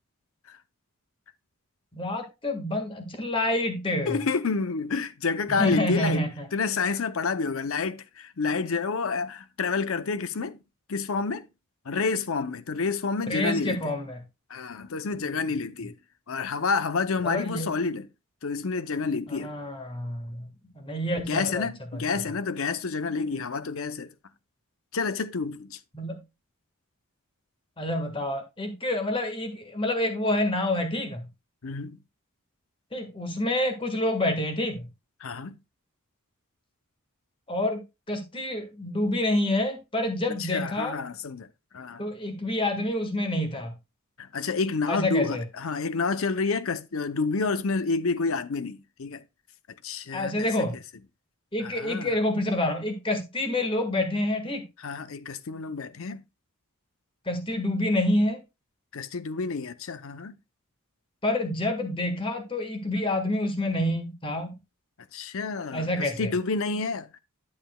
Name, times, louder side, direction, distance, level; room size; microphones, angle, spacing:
voice 1, 1.9-4.2 5.6-6.5 13.3-14.2 15.1-15.3 17.2-17.7 19.3-21.7 21.9-22.0 25.9-26.2 27.8-31.2 32.9-34.9 37.5-41.0 42.0-43.7 44.9-45.4 50.1-50.8 51.5-54.7 57.2-58.4 61.2-64.5 65.7-66.3, left 1 dB, 25° left, 1.6 m, -28 dB
voice 2, 4.0-6.2 6.5-10.6 10.9-11.5 11.9-13.8 14.5-15.9 16.3-18.1 18.4-19.5 21.3-24.1 24.9-25.8 31.6-32.0 35.2-35.6 40.4-41.5 41.7-42.0 44.2-49.2 49.8-50.7 51.6-52.1 54.8-56.2 58.9-60.3 65.1-67.1, left 4 dB, 60° left, 0.6 m, -29 dB
11.5 x 7.3 x 2.3 m
head